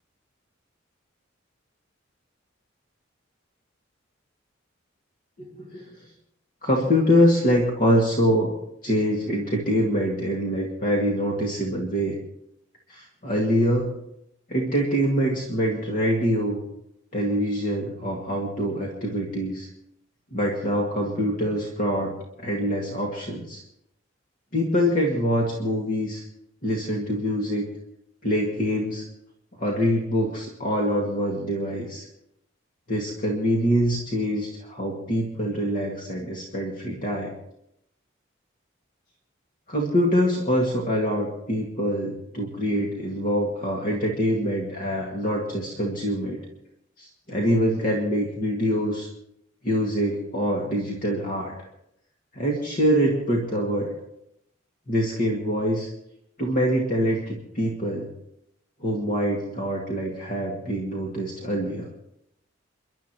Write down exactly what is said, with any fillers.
Computers like also change entertainment in like very noticeable way. Earlier, entertainments meant radio, television, or outdoor activities, but now computers brought endless options. People can watch movies, listen to music, play games, or read books all on one device. This convenience changed how people relax and spend free time. Computers also allowed people to create involve, uh, entertainment and not just consume it. Anyone can make videos, music, or digital art and share it with the world. This gave voice to many talented people who might not like have been noticed earlier.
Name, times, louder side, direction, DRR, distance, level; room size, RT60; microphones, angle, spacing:
voice 1, 5.4-5.8 6.6-8.6 8.8-12.2 12.9-13.9 14.5-16.6 17.1-19.7 20.3-22.1 22.4-23.6 24.5-26.2 26.6-27.6 28.2-29.0 29.6-32.1 32.9-37.3 39.7-46.4 47.0-49.1 49.6-51.5 52.3-53.9 54.9-55.9 56.4-58.1 58.8-61.9, equal, 45° left, -2 dB, 2.2 m, -24 dB
28.5 x 12.0 x 3.1 m, 0.78 s
head